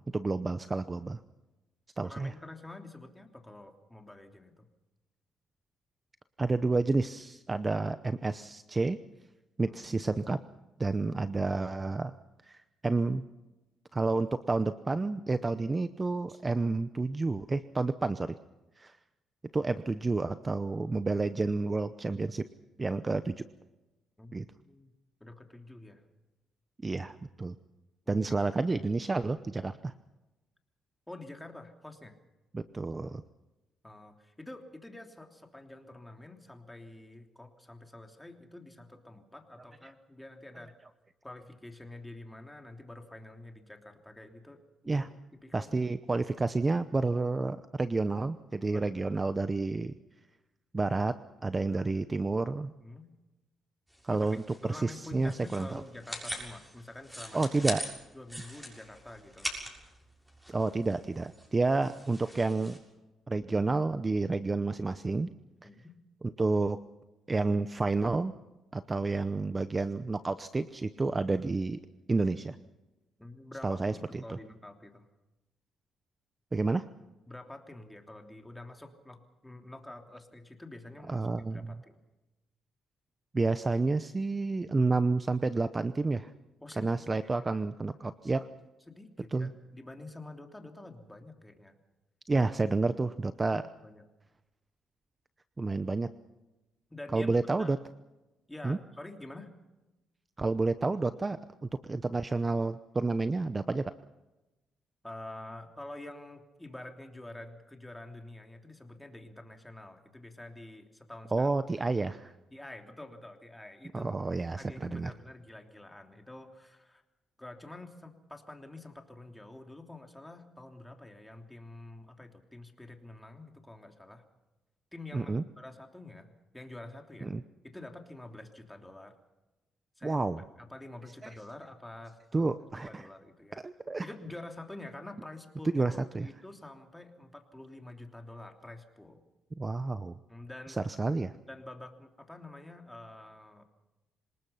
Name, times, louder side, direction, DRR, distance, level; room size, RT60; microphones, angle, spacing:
voice 1, 0.1-1.2 2.0-2.3 6.4-9.0 9.6-10.4 10.8-12.1 12.4-13.2 13.9-18.4 18.8-19.0 19.5-22.4 22.8-23.3 24.3-24.4 26.8-27.5 28.1-29.9 32.5-33.2 44.9-45.1 45.5-49.9 50.7-51.1 51.4-52.7 54.0-54.4 54.7-55.7 57.3-57.8 60.5-62.8 63.3-65.3 66.4-66.8 67.3-68.3 68.7-71.8 72.1-72.6 73.6-73.9 74.3-74.4 76.5-76.8 81.1-81.8 83.3-86.3 86.8-88.5 89.3-89.5 92.3-93.6 95.6-96.1 97.1-97.8 98.6-98.8 100.4-101.4 101.8-103.8 111.3-112.3 113.9-115.1 125.1-125.4 127.2-127.4 130.0-130.4 132.3-133.1 133.6-134.1 135.7-136.3 139.6-140.1 140.9-141.3, right 3 dB, 25° right, 12 dB, 0.8 m, -30 dB
voice 2, 2.0-4.7 9.6-9.8 24.2-24.3 24.6-24.9 25.2-26.0 28.1-28.2 31.1-32.2 33.8-40.7 41.2-45.7 48.7-48.9 51.7-51.9 52.8-53.1 54.1-54.4 54.6-57.7 58.1-59.5 65.6-66.0 73.2-75.1 77.3-82.0 86.6-87.0 88.9-91.8 93.5-94.0 96.9-97.7 98.5-99.5 105.0-111.5 112.5-114.1 114.6-117.0 117.4-124.2 124.9-127.3 127.6-129.1 130.0-130.3 130.6-132.5 132.7-133.6 134.0-139.2 140.3-140.8 141.5-143.6, left 2 dB, 10° left, 4 dB, 3.1 m, -47 dB
sound 1, 53.9-62.8, equal, 5° right, 6.8 m, -42 dB
26.5 x 19.5 x 5.7 m, 1.0 s
cardioid pair, 90°, 0 cm